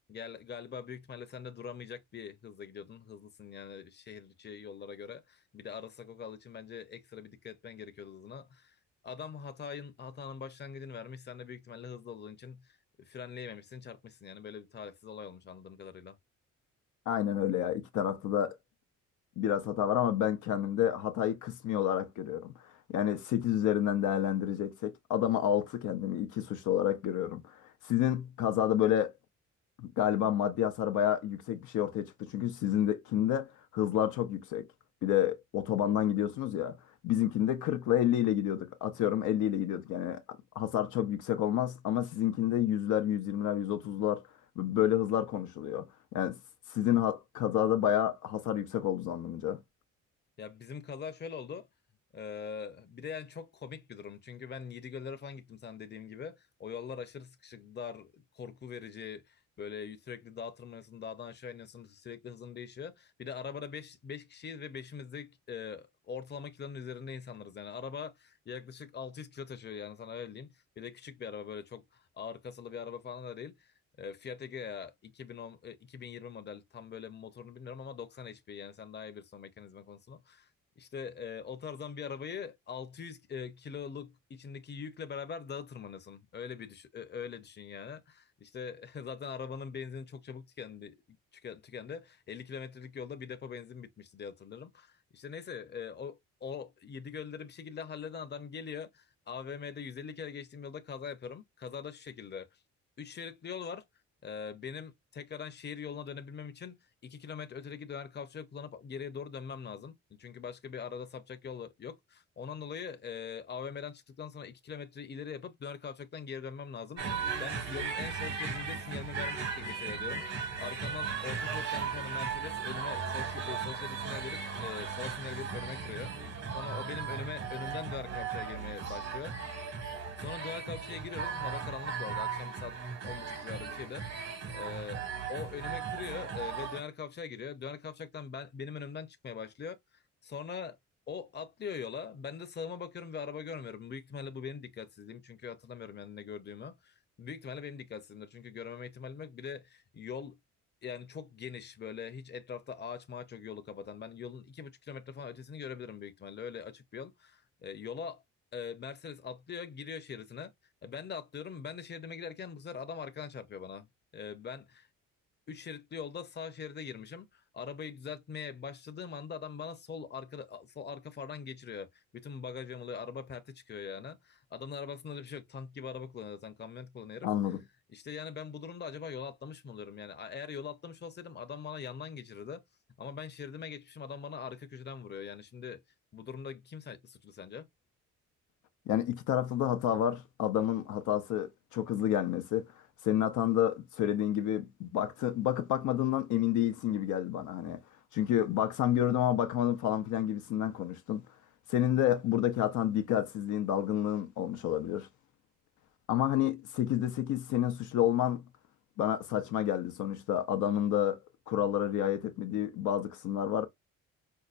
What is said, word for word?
Gel, galiba büyük ihtimalle sen de duramayacak bir hızla gidiyordun. Hızlısın yani şehir içi yollara göre. Bir de ara sokak olduğu için bence ekstra bir dikkat etmen gerekiyordu hızına. Adam hatayın, hatanın başlangıcını vermiş. Sen de büyük ihtimalle hızlı olduğun için frenleyememişsin, çarpmışsın yani. Böyle bir talihsiz olay olmuş anladığım kadarıyla. Aynen öyle ya. İki tarafta da biraz hata var ama ben kendimde hatayı kısmi olarak görüyorum. Yani sekiz üzerinden değerlendireceksek adama altı, kendimi iki suçlu olarak görüyorum. Sizin kazada böyle galiba maddi hasar bayağı yüksek bir şey ortaya çıktı. Çünkü sizindekinde hızlar çok yüksek. Bir de otobandan gidiyorsunuz ya. Bizimkinde kırk ile elli ile gidiyorduk. Atıyorum elli ile gidiyorduk. Yani hasar çok yüksek olmaz ama sizinkinde yüzler, yüz yirmiler, yüz otuzlar böyle hızlar konuşuluyor. Yani sizin ha- kazada bayağı hasar yüksek oldu zannımca. Ya bizim kaza şöyle oldu. Ee, bir de yani çok komik bir durum. Çünkü ben Yedigöller'e falan gittim sen dediğim gibi. O yollar aşırı sıkışık, dar, korku verici. Böyle sürekli dağa tırmanıyorsun, dağdan aşağı iniyorsun, sürekli hızın değişiyor. Bir de arabada beş beş kişiyiz ve beşimiz de e, ortalama kilonun üzerinde insanlarız. Yani araba yaklaşık altı yüz kilo taşıyor yani sana öyle diyeyim. Bir de küçük bir araba böyle çok ağır kasalı bir araba falan da değil. E, Fiat Egea iki bin on, e, iki bin yirmi model tam böyle motorunu bilmiyorum ama doksan H P yani sen daha iyi bilirsin o mekanizma konusunu. İşte e, o tarzdan bir arabayı altı yüz e, kiloluk içindeki yükle beraber dağa tırmanıyorsun. Öyle bir düş- ö- öyle düşün yani. İşte zaten arabanın benzini çok çabuk tükendi. tüke- tükendi. elli kilometrelik yolda bir depo benzin bitmişti diye hatırlarım. İşte neyse e, o o yedi gölleri bir şekilde halleden adam geliyor. A V M'de yüz elli kere geçtiğim yolda kaza yapıyorum. Kazada şu şekilde. Üç şeritli yol var. E, benim tekrardan şehir yoluna dönebilmem için iki kilometre ötedeki döner kavşağı kullanıp geriye doğru dönmem lazım. Çünkü başka bir arada sapacak yol yok. Ondan dolayı e, A V M'den çıktıktan sonra iki kilometre ileri yapıp döner kavşaktan geri dönmem lazım. Ben yolun en sol şeridinde sinyalimi vermek için seyrediyorum. Arkamdan orta şeritten bir tane Mercedes önüme sol, sol şerit sinyal verip e, sol sinyal verip önüme kırıyor. Sonra o benim önüme önümden döner kavşağa girmeye başlıyor. Sonra Doğal Kapçı'ya giriyoruz. Hava karanlık bu arada. Akşam saat on buçuk civarı bir şeyde. Ee, o önüme kırıyor e, ve döner kavşağa giriyor. Döner kavşaktan ben, benim önümden çıkmaya başlıyor. Sonra o atlıyor yola. Ben de sağıma bakıyorum ve araba görmüyorum. Büyük ihtimalle bu benim dikkatsizliğim. Çünkü hatırlamıyorum yani ne gördüğümü. Büyük ihtimalle benim dikkatsizliğimdir. Çünkü görmeme ihtimalim yok. Bir de yol yani çok geniş böyle. Hiç etrafta ağaç mağaç yok yolu kapatan. Ben yolun iki buçuk kilometre falan ötesini görebilirim büyük ihtimalle. Öyle açık bir yol. E, yola e, Mercedes atlıyor, giriyor şeridine. E, ben de atlıyorum. Ben de şeridime girerken bu sefer adam arkadan çarpıyor bana. E, ben üç şeritli yolda sağ şeride girmişim. Arabayı düzeltmeye başladığım anda adam bana sol arka sol arka fardan geçiriyor. Bütün bagaj yamuluyor, araba perte çıkıyor yani. Adamın arabasında öyle bir şey yok. Tank gibi araba kullanıyor zaten, kamyonet kullanıyor herif. Anladım. İşte yani ben bu durumda acaba yola atlamış mı oluyorum? Yani eğer yola atlamış olsaydım adam bana yandan geçirirdi. Ama ben şeridime geçmişim, adam bana arka köşeden vuruyor. Yani şimdi bu durumda kim sen- suçlu sence? Yani iki tarafta da hata var. Adamın hatası çok hızlı gelmesi. Senin hatan da söylediğin gibi baktı, bakıp bakmadığından emin değilsin gibi geldi bana hani. Çünkü baksam gördüm ama bakamadım falan filan gibisinden konuştun. Senin de buradaki hatan dikkatsizliğin, dalgınlığın olmuş olabilir. Ama hani sekizde sekiz senin suçlu olman bana saçma geldi. Sonuçta adamın da kurallara riayet etmediği bazı kısımlar var.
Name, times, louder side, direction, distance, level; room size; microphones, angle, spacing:
voice 1, 0.1-8.7 9.0-16.2 50.4-51.7 52.1-73.7 74.0-80.5 80.8-102.5 103.0-103.8 104.2-120.2 120.6-126.1 126.5-129.5 130.2-132.8 133.0-135.0 135.3-139.8 140.2-140.8 141.1-150.4 150.8-158.2 158.5-160.5 160.8-163.9 164.1-164.9 165.5-177.3 177.9-182.6 183.0-185.8 186.1-187.7, left 7 dB, 35° left, 0.8 m, -42 dB
voice 2, 17.1-18.6 19.4-22.5 22.9-27.6 27.8-29.1 29.8-34.7 35.0-36.8 37.0-40.2 40.6-44.2 44.6-46.4 46.7-49.6 177.2-177.6 188.9-192.7 193.0-197.8 198.1-201.2 201.7-205.1 206.1-208.4 209.0-211.2 211.5-213.7, left 11 dB, 75° left, 0.6 m, -29 dB
sound 1, 117.0-136.8, right 6 dB, 60° right, 1.6 m, -37 dB
5.5 x 2.1 x 2.5 m
cardioid pair, 90°, 30 cm